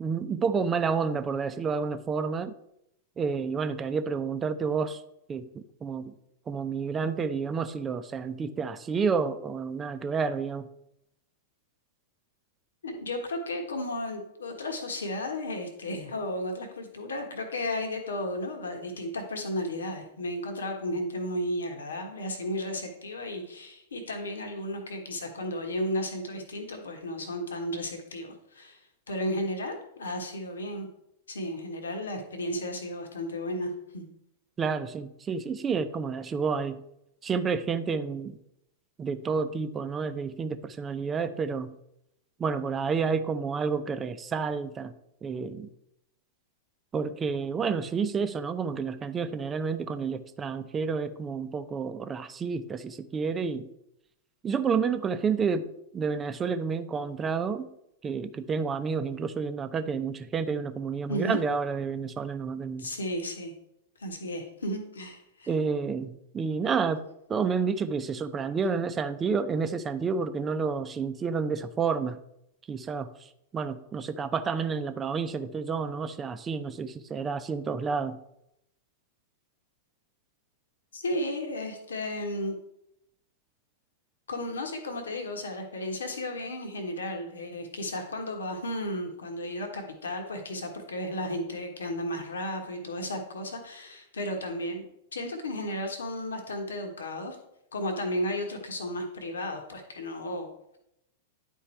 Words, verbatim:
un poco mala onda, por decirlo de alguna forma. Eh, y bueno, quería preguntarte vos, eh, como, como migrante, digamos, si lo sentiste así o, o nada que ver, digamos. Yo creo que como en otras sociedades, este, o en otras culturas, creo que hay de todo, ¿no? Va- Distintas personalidades. Me he encontrado con gente muy agradable, así muy receptiva y, y también algunos que quizás cuando oyen un acento distinto, pues no son tan receptivos. Pero en general ha sido bien. Sí, en general la experiencia ha sido bastante buena. Claro, sí, sí, sí, sí, es como decís vos, hay siempre hay gente en- de todo tipo, ¿no? De distintas personalidades, pero bueno, por ahí hay como algo que resalta, eh, porque bueno, se dice eso, ¿no? Como que el argentino generalmente con el extranjero es como un poco racista, si se quiere, y, y yo por lo menos con la gente de, de Venezuela que me he encontrado, que, que tengo amigos incluso viendo acá, que hay mucha gente, hay una comunidad muy Ujú. grande ahora de venezolanos acá en, Sí, sí, así es. Eh, y nada, todos me han dicho que se sorprendieron en ese sentido, en ese sentido porque no lo sintieron de esa forma. Quizás, bueno, no sé, capaz también en la provincia que estoy yo, no sea así, no sé si será así en todos lados. Sí, este, como, no sé cómo te digo, o sea, la experiencia ha sido bien en general. Eh, quizás cuando vas, mm, cuando he ido a Capital, pues quizás porque es la gente que anda más rápido y todas esas cosas, pero también siento que en general son bastante educados, como también hay otros que son más privados, pues que no,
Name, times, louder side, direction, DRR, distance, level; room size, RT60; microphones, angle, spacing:
voice 1, 0.0-2.5 3.2-5.0 5.3-6.1 6.5-10.7 34.6-36.8 37.2-38.4 39.0-41.8 42.4-44.9 45.2-45.7 46.9-53.7 54.4-57.7 58.0-62.9 65.5-72.2 72.7-73.1 73.5-78.2, right 5 dB, 20° right, 11 dB, 0.6 m, -30 dB
voice 2, 12.8-28.8 29.1-30.9 31.3-34.1 61.1-61.4 62.8-63.5 64.0-65.5 80.9-82.6 84.3-94.8 95.1-97.4 97.7-100.5, left 1 dB, 75° left, 4 dB, 1.3 m, -34 dB
10.0 x 4.6 x 4.4 m, 0.81 s
figure-of-eight pair, 100°, 0 cm